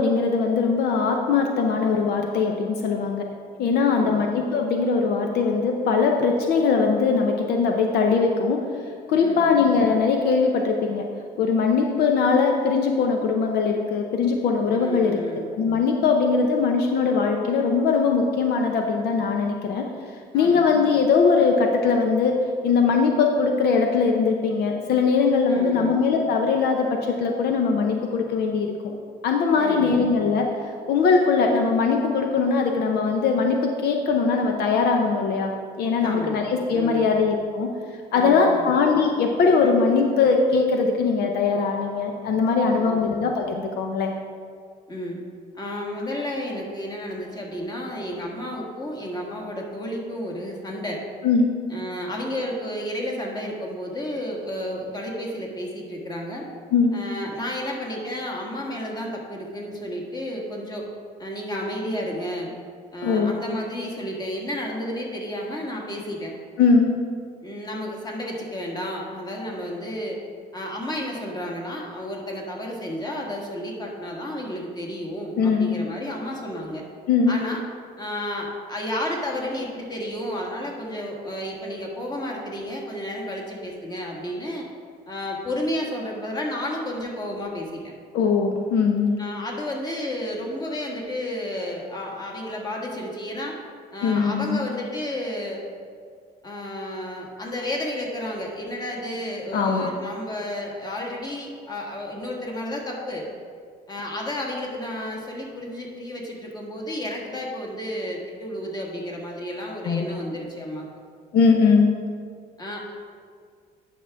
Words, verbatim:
அப்படிங்கிறது வந்து ரொம்ப ஆத்மார்த்தமான ஒரு வார்த்தை அப்படின்னு சொல்லுவாங்க. ஏன்னா, அந்த மன்னிப்பு அப்படிங்கிற ஒரு வார்த்தை வந்து பல பிரச்சனைகள வந்து நம்மகிட்ட இருந்து அப்படியே தள்ளி வைக்கும். குறிப்பா நீங்க நெறைய கேள்விப்பட்டிருப்பீங்க. ஒரு மன்னிப்புனால பிரிஞ்சு போன குடும்பங்கள் இருக்கு, பிரிஞ்சு போன உறவுகள் இருக்கு. இந்த மன்னிப்பு அப்படிங்கிறது மனுஷனோட வாழ்க்கையில ரொம்ப ரொம்ப முக்கியமானது அப்படின்னு தான் நான் நெனைக்கிறேன். நீங்க வந்து ஏதோ ஒரு கட்டத்துல வந்து இந்த மன்னிப்ப குடுக்குற இடத்துல இருந்திருப்பீங்க. சில நேரங்கள்ல வந்து நம்ம மேல தவறில்லாத பட்சத்துல கூட நம்ம மன்னிப்பு குடுக்க வேண்டியிருக்கும். அந்த மாரி நேரங்கள்ல உங்களுக்குள்ள நம்ம மன்னிப்பு குடுக்கணும்னா, அதுக்கு நம்ம வந்து மன்னிப்பு கேட்கணும்னா நம்ம தயாராகணும் இல்லையா? ஏன்னா நமக்கு நெறைய சுயமரியாதை இருக்கும். அதெல்லாம் தாண்டி எப்படி ஒரு மன்னிப்பு கேட்கறதுக்கு நீங்க தயாரானீங்க? அந்த மாரி அனுபவம் இருந்தா பகிர்ந்துக்கோங்களேன். ம். ஆ முதல்ல எனக்கு என்ன நடந்துச்சு அப்டின்னா, எங்க அம்மாவுக்கும், எங்க அம்மாவோட தோழிக்கும் ஒரு சண்டை. ம். அ அவிங்களுக்கு இடையில சண்டை இருக்கும்போது, அ தொலைபேசியில பேசிட்டு இருக்கிறாங்க. அ ம். நான் என்ன பண்ணிட்டேன், அம்மா மேல தான் தப்பு இருக்குன்னு சொல்லிட்டு, கொஞ்சம் அ நீங்க அமைதியா இருங்க. அ ஓ! அந்த மாதிரி சொல்லிட்டேன். என்ன நடந்ததுன்னே தெரியாம நான் பேசிட்டேன். ம். ம் நமக்கு சண்டை வச்சுக்க வேண்டாம். அதாவது நம்ம வந்து அ அம்மா என்ன சொல்றாங்கன்னா, ஒருத்தங்க தவறு செஞ்சா அத சொல்லி காட்டினா தான் அவைங்களுக்கு தெரியும். அப்படிங்கிற ம். மாரி அம்மா சொன்னாங்க. ஆனா, ம். ஆ யாரு தவறுன்னு எப்படி தெரியும்? அதனால கொஞ்சம் அ இப்ப நீங்க கோபமா இருக்கிறீங்க. கொஞ்ச நேரம் கழிச்சு பேசுங்க அப்படின்னு அ பொறுமையா சொல்றதுக்கு பதிலா நானும் கொஞ்சம் கோவமா பேசிட்டேன். ஓ! ம். அ அது வந்து ரொம்பவே வந்துட்டு அ அவைங்கள பாதிச்சிருச்சு. ஏன்னா, அ அவங்க ம். வந்துட்டு ஆ அந்த வேதனையில இருக்கிறாங்க. என்னடா இது அ ஆமா. நம்ப ஆல்ரெடி அ அ இன்னொருத்தர் மேல தான் தப்பு. அ அத அவைங்களுக்கு நான் சொல்லி புரிஞ்சு புரிய வச்சுட்டு இருக்கும்போது, எனக்கு தான் இப்ப வந்து திட்டு விழுவுது அப்படிங்கிற மாதிரியெல்லாம் ஒரு ஓ! எண்ணம் வந்துருச்சு அம்மாக்கு. ம். ம். ஆ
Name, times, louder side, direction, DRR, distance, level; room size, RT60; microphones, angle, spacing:
voice 1, 0.0-3.3 3.6-8.6 9.1-11.1 11.4-15.2 15.5-19.8 20.3-22.4 22.6-28.9 29.2-30.5 30.9-35.5 35.8-37.7 38.1-44.1 51.2-51.5 56.7-56.9 63.0-63.4 66.6-66.9 75.4-75.8 77.1-77.4 88.1-89.2 94.0-94.6 99.5-99.9 109.8-110.1 111.3-111.9, left 5 dB, 70° left, 3 dB, 0.7 m, -21 dB
voice 2, 3.9-4.2 9.2-9.5 14.7-15.5 20.3-20.7 25.5-26.0 29.6-30.1 36.0-36.4 36.7-37.1 38.1-38.7 42.7-43.1 44.9-45.2 45.5-51.0 51.7-56.5 56.9-60.8 61.2-62.5 62.9-66.3 67.4-70.2 70.5-76.8 77.3-77.6 78.0-84.7 85.1-87.9 89.2-93.6 93.9-95.6 96.4-103.3 103.9-110.8 112.6-112.8, left 1 dB, 25° left, -1 dB, 1.6 m, -32 dB
10.0 x 6.0 x 3.5 m, 2.1 s
cardioid pair, 110°, 17 cm